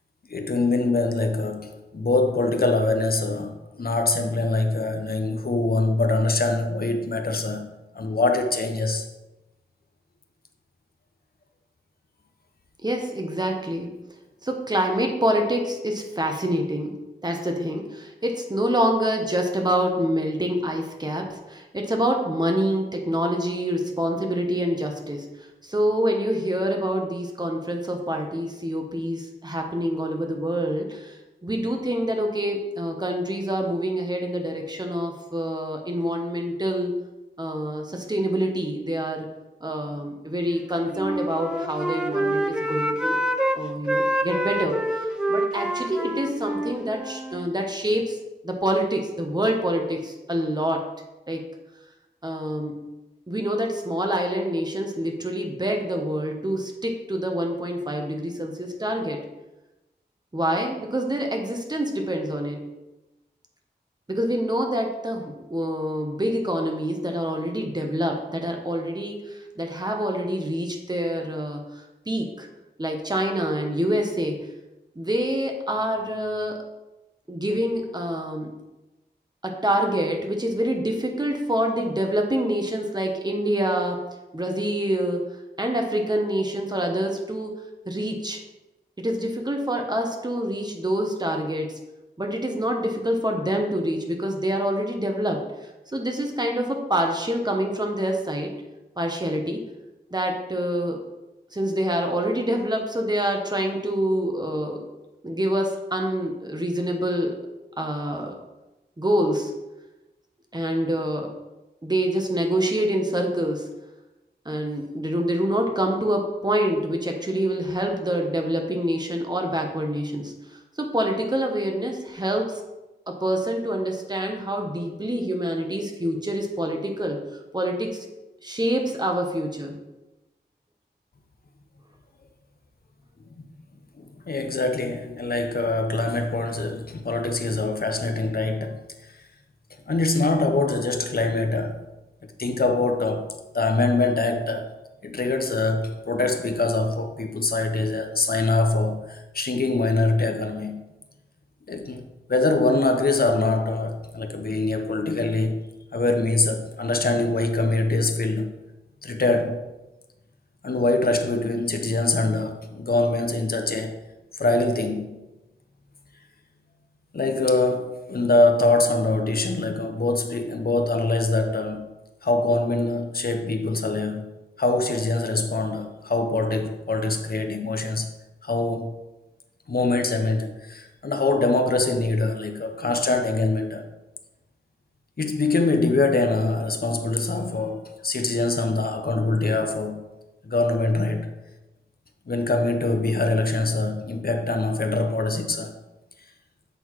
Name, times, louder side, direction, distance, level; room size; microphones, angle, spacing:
voice 1, 0.3-7.7 7.9-9.1 134.0-138.8 139.9-141.8 142.4-144.7 145.0-150.8 151.7-158.5 159.0-159.7 160.6-164.0 164.3-165.2 167.1-171.9 172.2-174.3 174.6-178.1 178.4-178.9 179.7-183.8 185.2-190.0 190.4-191.3 192.3-195.7, left 2 dB, 55° left, 0.8 m, -24 dB
voice 2, 12.8-13.9 14.4-25.3 25.6-31.1 31.4-36.9 37.4-39.3 39.6-43.2 43.5-48.2 48.4-50.8 51.3-51.4 52.2-52.9 53.3-59.2 60.3-62.6 64.1-71.7 72.1-72.5 72.8-74.4 74.9-76.6 77.3-78.5 79.4-84.0 84.3-85.3 85.6-87.5 87.9-88.4 89.0-91.8 92.2-95.4 95.9-98.5 99.0-99.6 100.1-101.0 101.5-104.8 105.2-107.4 107.8-108.3 109.0-109.5 110.5-111.3 111.8-113.7 114.4-120.3 120.8-122.6 123.1-127.2 127.5-128.1 128.4-129.8, equal, 25° right, 1.3 m, -26 dB
Wind instrument woodwind instrument, 40.9-43.6 43.9-47.5, right 1 dB, 5° right, 0.7 m, -26 dB
8.0 x 3.9 x 4.7 m
wide cardioid pair, 60°, 18 cm